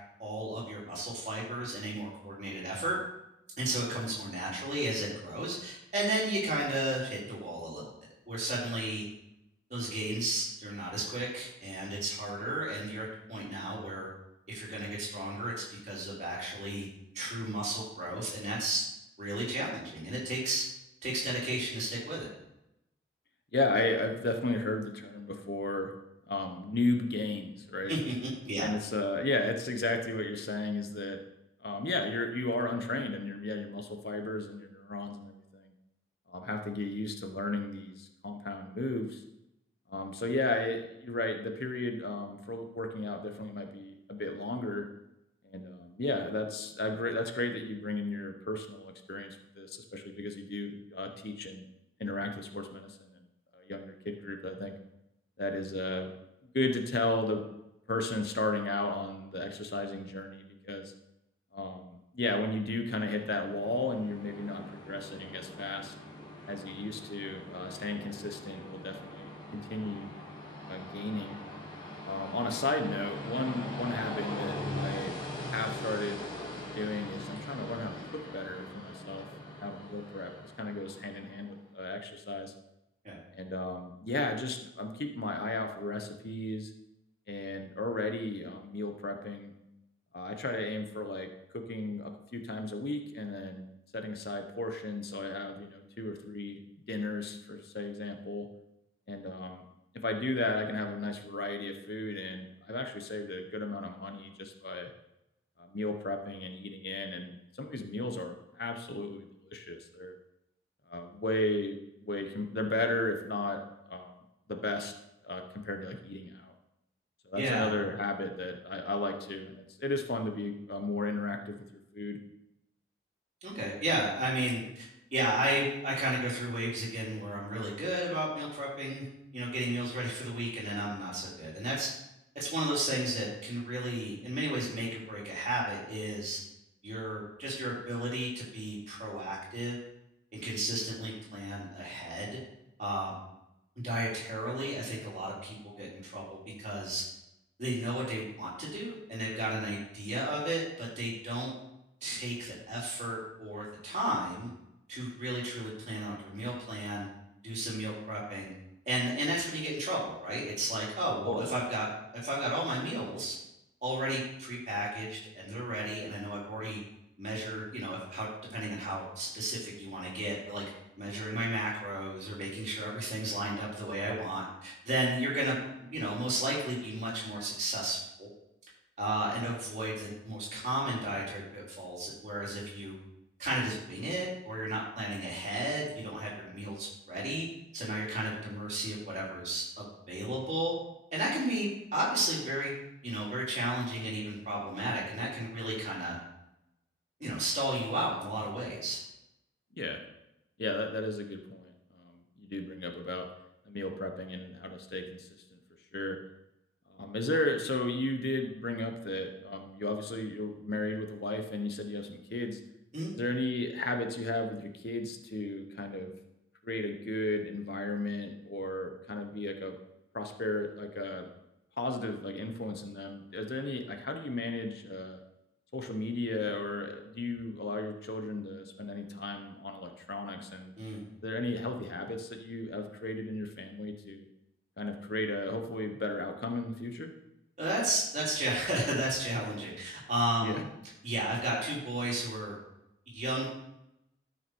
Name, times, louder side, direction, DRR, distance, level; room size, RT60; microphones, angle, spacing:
voice 1, 0.2-3.0 3.6-7.8 8.3-9.0 9.7-14.1 14.5-15.5 15.8-16.9 17.1-18.8 19.2-20.6 21.0-22.3 27.9-28.7 83.0-83.2 117.3-117.7 123.4-129.1 129.3-131.9 132.3-136.4 136.8-139.8 140.3-142.3 142.8-143.2 143.8-147.0 147.6-151.5 152.0-154.5 154.9-157.1 157.4-158.5 158.9-161.9 162.2-163.3 163.8-166.8 167.2-170.6 171.0-175.5 175.9-178.3 179.0-183.0 183.4-187.5 187.7-190.7 191.1-192.7 193.0-196.2 197.2-199.0 212.9-213.1 230.8-231.0 237.6-240.6 241.0-242.6 243.1-243.5, right 1 dB, 40° right, -5 dB, 3.4 m, -34 dB
voice 2, 23.5-25.9 26.3-28.0 28.6-31.2 31.6-35.7 36.3-39.2 39.9-44.9 45.4-51.7 52.0-53.2 53.5-54.7 55.4-56.1 56.5-57.5 57.9-60.9 61.5-65.9 66.5-70.1 70.7-71.4 72.1-75.2 75.4-78.0 78.3-82.5 83.3-86.7 87.3-89.5 90.1-93.7 93.9-96.6 96.9-98.5 99.1-99.6 99.9-104.9 105.6-110.1 110.9-113.6 113.9-114.2 114.5-114.9 115.2-116.5 117.3-121.6 121.9-122.2 161.2-161.6 199.7-200.0 200.6-203.3 203.7-205.6 205.9-206.2 206.9-212.6 213.2-216.1 216.6-219.8 220.1-221.3 221.8-225.2 225.7-230.7 231.2-234.2 234.8-237.1 240.4-240.6, left 2 dB, 65° left, 6 dB, 1.0 m, -35 dB
Train, 62.9-81.5, left 1 dB, 25° left, 1.3 m, -42 dB
13.0 x 5.7 x 4.6 m, 0.84 s
head